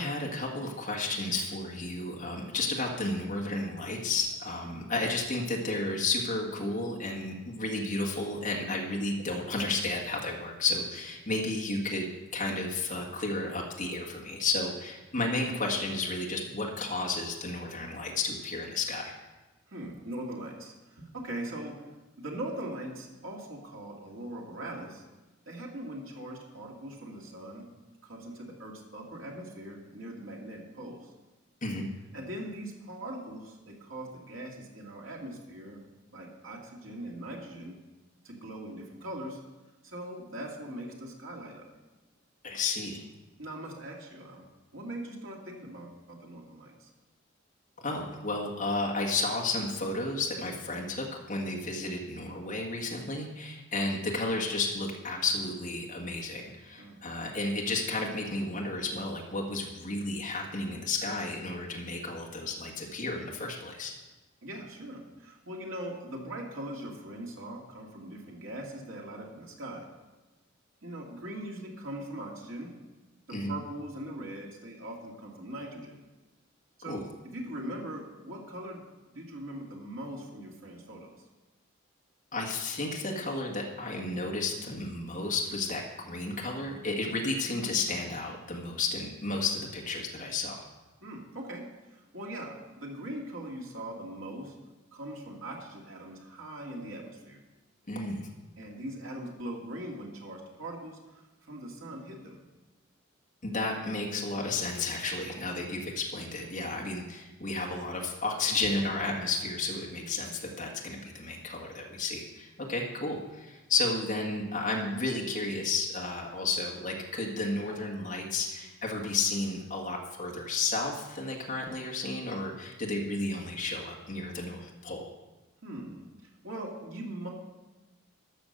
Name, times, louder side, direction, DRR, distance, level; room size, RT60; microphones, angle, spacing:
voice 1, 0.0-12.1 12.3-19.1 31.6-31.9 42.4-43.0 47.8-63.9 73.3-73.5 76.9-77.0 82.3-90.6 97.9-98.2 103.4-125.1, left 3 dB, 40° left, -2 dB, 1.7 m, -32 dB
voice 2, 19.7-21.8 22.2-25.0 25.5-27.7 28.0-31.1 32.1-35.8 36.1-37.8 38.2-39.4 39.8-41.6 43.4-44.5 44.7-46.9 56.8-57.0 64.4-69.9 70.8-72.7 73.3-76.0 76.8-78.8 79.1-81.1 91.0-91.7 92.1-94.5 94.9-97.4 98.6-102.4 106.6-106.8 125.6-127.3, right 1 dB, 75° right, -2 dB, 2.4 m, -41 dB
13.0 x 6.2 x 6.6 m, 1.1 s
head